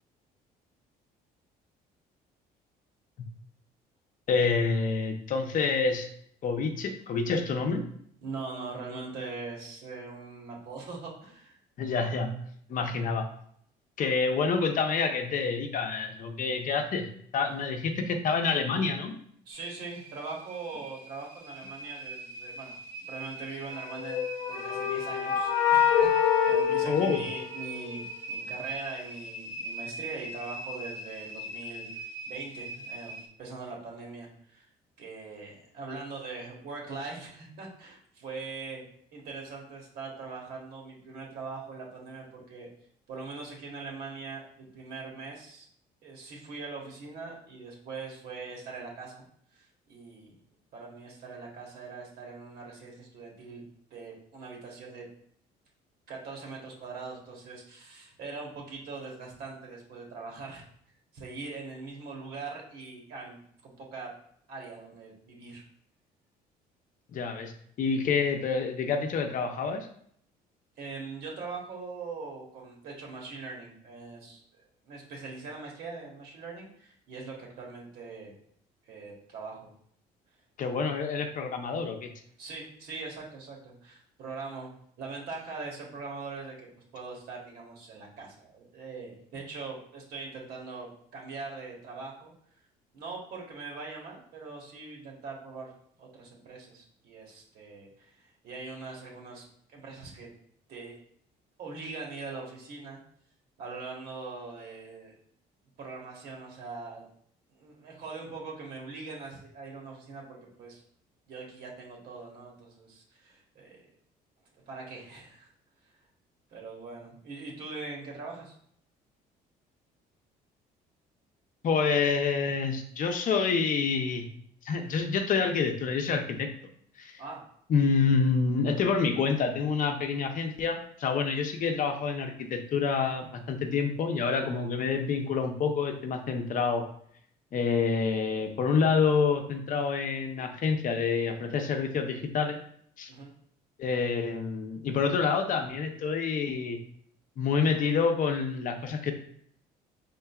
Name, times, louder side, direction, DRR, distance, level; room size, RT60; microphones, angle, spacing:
voice 1, 4.3-6.1 6.4-7.8 11.8-12.4 12.7-13.2 14.0-19.2 26.8-27.2 67.1-67.5 67.8-69.9 80.6-82.1 121.6-124.3 124.6-126.5 127.0-127.2 127.7-136.9 137.5-142.6 143.0-143.1 143.8-146.8 147.4-149.1, left 5 dB, 50° left, 6 dB, 0.7 m, -27 dB
voice 2, 8.2-11.6 19.4-31.9 32.2-34.7 35.0-38.8 39.1-42.7 43.1-45.7 46.0-49.2 49.5-50.3 50.7-53.6 53.9-55.1 56.1-60.6 61.1-64.1 64.5-65.6 70.8-78.3 78.8-79.7 82.4-84.7 85.0-92.3 92.9-95.7 96.0-100.3 100.7-101.0 101.6-103.0 103.6-105.1 105.8-107.0 107.5-110.8 111.3-113.9 114.7-115.5 116.5-118.6 127.2-127.4 143.1-143.3, right 4 dB, 65° right, -1 dB, 1.6 m, -42 dB
sound 1, 19.5-33.3, right 2 dB, 85° right, 1.9 m, -41 dB
sound 2, 24.0-27.9, left 9 dB, 85° left, 0.7 m, -26 dB
5.5 x 3.7 x 2.4 m, 0.65 s
cardioid pair, 110°, 17 cm